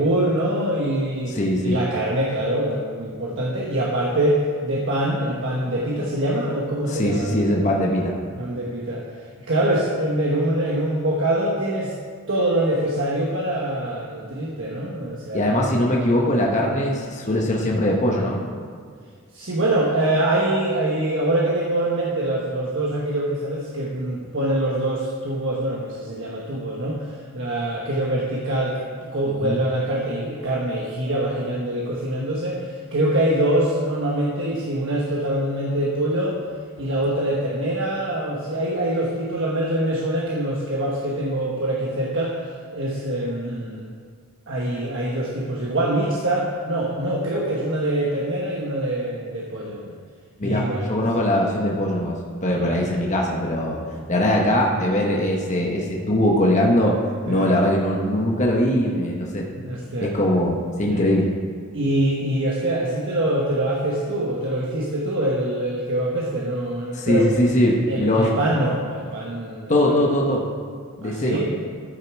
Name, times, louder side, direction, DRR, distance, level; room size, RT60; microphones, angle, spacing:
voice 1, 0.0-1.4 1.6-7.4 8.4-11.9 12.3-15.6 19.3-36.4 36.8-44.0 44.5-49.9 50.4-51.0 52.5-52.8 57.3-57.5 59.5-60.1 60.9-61.1 61.7-67.3 67.9-70.0 71.0-71.6, right 1 dB, 60° right, -4 dB, 1.3 m, -24 dB
voice 2, 1.3-1.8 6.9-8.2 15.3-18.4 29.3-29.6 50.4-52.2 52.4-53.8 54.1-57.0 57.3-59.4 60.0-61.3 66.9-68.3 69.7-70.4 71.0-71.4, left 1 dB, 35° left, -2 dB, 1.2 m, -21 dB
13.5 x 6.7 x 4.7 m, 2.1 s
head